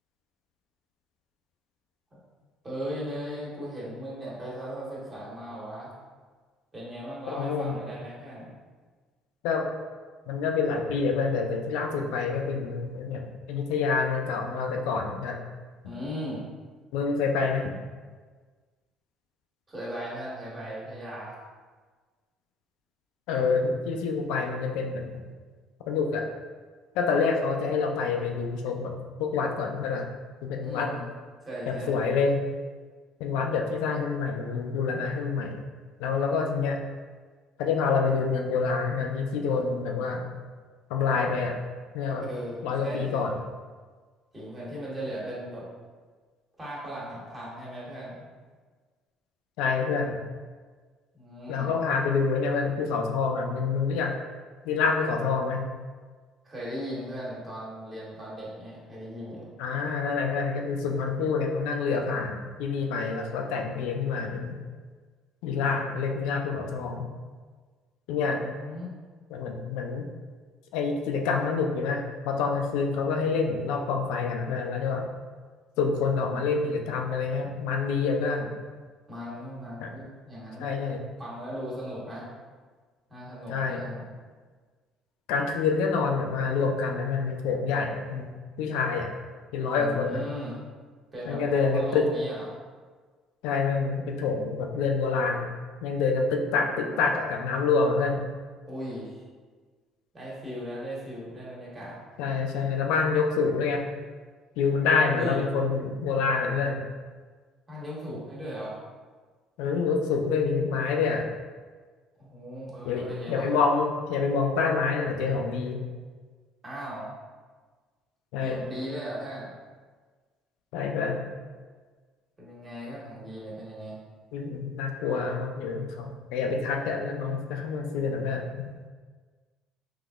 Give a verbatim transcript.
เอ้ยเนยกูเห็นมึงเนี่ยไปทัศนศึกษามาวะเป็นไงบ้างเล่าให้ฟังหน่อยได้ไหมเพื่อนก็มันก็เป็นหลายปีอะเพื่อนแต่แต่ที่ล่าสุดไปก็เป็นเนี่ยอยุธยาเมืองเก่าของเราแต่ก่อนเนี่ยนะอืมมึงเคยไปไหมเคยไปเพื่อนเคยไปอยุธยาเออที่ที่กูไปมันจะเป็นเหมือนเขาดูอ่ะก็ตอนแรกเขาจะให้เราไปไปดูชมแบบพวกวัดก่อนก็ละคือเป็นอืมวัดใช่แบบใช่สวยเลยเป็นวัดแบบที่สร้างขึ้นใหม่บูรณะขึ้นใหม่แล้วแล้วก็ทีเนี้ยเขาจะพาเราไปดูเมืองโบราณนะที่ที่โดนแบบว่าทำลายไปอ่ะเมื่อเออร้อยกใช่ว่าปีก่อนจริงเพื่อนที่มันจะเหลือเป็นแบบซากปรักหักพังใช่ไหมเพื่อนใช่เพื่อน อืมแล้วก็พาไปดูเนี่ยมันภูเขาทองอ่ะมึงมึงรู้จักลีลาภูเขาทองไหมเคยได้ยินเพื่อนตอนเรียนตอนเด็กเนี่ยเคยได้ยินอยู่อ่านั่นแหละนั่นก็คือสุนทรภู่เนี่ยเขานั่งเรือผ่านที่นี่ไปแล้วเขาก็แต่งเพลงขึ้นมาเป็นลีลาเขาเรียกลีลาภูเขาทองที่เนี่ยอืมมันเหมือนเหมือนไอกิจกรรมมันหนุกอยู่นะพอตอนกลางคืนเขาก็ให้เล่นรอบกองไฟกันนะเพื่อนแล้วก็แบบสุ่มคนออกมาเล่นกิจกรรมอะไรเงี้ยมันดีอ่ะเพื่อนมันเพื่อนมันอ่ะเฮ้ยอย่างนั้นใช่ใช่ฟังแล้วดูสนุกนะน่าสนุกใช่ เพื่อนกลางคืนก็นอนแบบว่ารวมกันนะมันในโถงใหญ่ผู้ชายอ่ะเป็นร้อยอืกว่าคนนะมเป็นแบบมันก็เดินกันตึกโอเวอร์โหลดนี่เหรอใช่มันเป็นโถงแบบเรือนโบราณยังเดินกันตึกตักตึกตักอะกับน้ำรวมเพื่อนอุ้ยได้ฟิลแล้วได้ฟิลได้บรรยากาศ ใช่ใช่แล้วบ้านยกสูงด้วยไงวิวมันได้เหมือนเฮ้ยเราเป็นคนโบราณเลยเพื่อนบ้านยกสูงให้ด้วยเหรอเออยกสูงด้วยมีไม้ด้วยอะโอ้โหเอออย่าไปแล้วเป็นไงบ้างอย่าไปมองอย่าไปมองใต้ไม้นะเจอของดีอ้าวมีของใช่ดีด้วยเหรอเพื่อนใช่เพื่อนเป็นยังไงเพื่อนของดีเนี่ยเป็นยังไงอืมน่ากลัวอยู่เขาแต่อย่าไปทักแต่เพื่อนน้องจะเข้ามาซื้อนะเพื่อน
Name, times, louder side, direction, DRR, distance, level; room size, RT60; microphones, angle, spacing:
voice 1, 2.6-5.9 6.7-8.5 15.8-16.4 19.7-21.3 30.6-31.0 31.4-32.0 42.3-43.3 44.3-45.7 46.6-48.3 51.1-51.7 56.4-59.5 68.3-68.9 79.1-80.7 81.2-82.3 83.1-84.1 89.7-90.6 91.1-92.5 98.7-99.2 100.1-102.0 105.1-105.4 107.7-108.8 112.2-113.5 116.6-117.1 118.4-119.5 122.4-124.0, equal, 30° right, -6 dB, 1.4 m, -37 dB
voice 2, 7.3-7.7 9.4-9.6 10.3-15.4 16.9-17.7 23.3-25.1 25.9-26.3 27.0-28.9 29.2-30.1 30.4-30.9 31.7-32.4 33.2-35.6 36.0-36.8 37.6-40.2 40.9-41.6 41.9-42.2 42.6-43.3 49.6-50.2 51.5-54.1 54.7-55.6 59.6-64.6 65.4-67.0 68.1-68.4 69.3-70.1 70.7-75.0 75.8-78.5 79.8-79.9 80.6-81.0 83.5-83.8 85.3-88.3 88.6-89.1 89.5-90.2 91.3-92.0 93.4-95.5 95.8-98.2 102.2-103.9 104.6-106.9 109.6-111.3 112.9-115.8 118.3-118.6 120.7-121.2 124.3-128.7, left 5 dB, 85° left, 2 dB, 0.3 m, -27 dB
3.6 x 2.7 x 2.4 m, 1.5 s
supercardioid pair, 85°, 0 cm